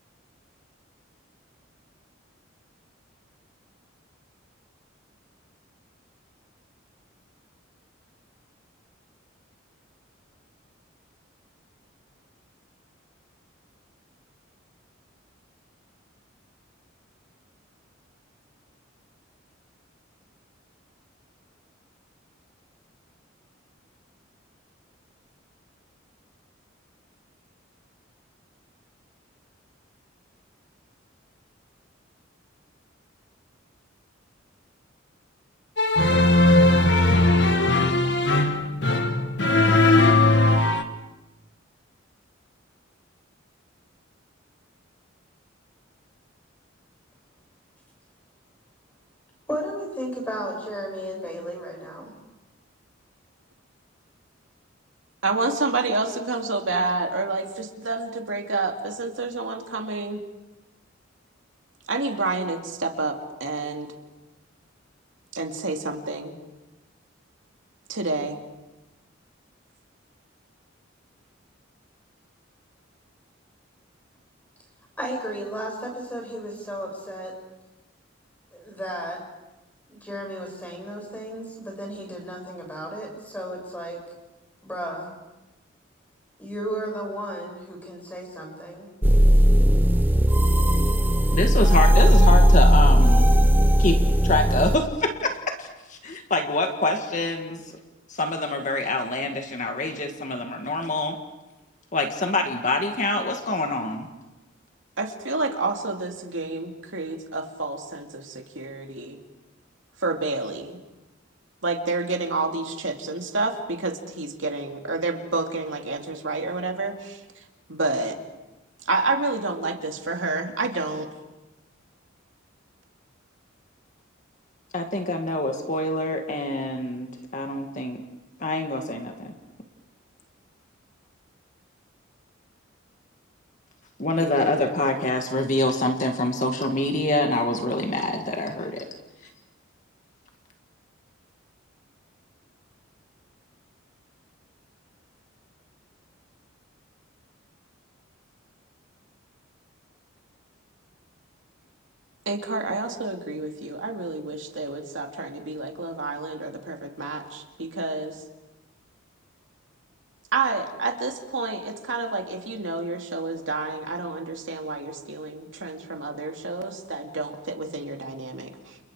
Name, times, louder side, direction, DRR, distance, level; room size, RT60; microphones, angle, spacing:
sound 1, 35.8-40.8, left 2 dB, 60° left, 1.8 m, -19 dB
voice 1, 49.5-52.1 75.0-77.3 78.5-79.2 79.9-84.0 84.6-85.1 86.4-88.9, equal, 10° left, 1 dB, 6.8 m, -34 dB
voice 2, 55.2-60.2 61.9-63.9 65.3-66.3 67.9-68.4 105.0-109.2 110.0-110.8 111.6-117.2 117.7-118.2 118.9-121.1 152.3-158.2 160.3-168.8, right 3 dB, 75° right, 3 dB, 2.6 m, -29 dB
sound 2, 89.0-94.8, equal, 10° right, 0.8 m, -17 dB
voice 3, 91.3-93.3 93.8-94.0 94.2-97.6 98.1-101.2 101.9-104.1 124.7-128.0 128.4-129.3 134.0-138.8, left 2 dB, 40° left, 4 dB, 1.9 m, -25 dB
30.0 x 29.5 x 5.0 m, 1.0 s
head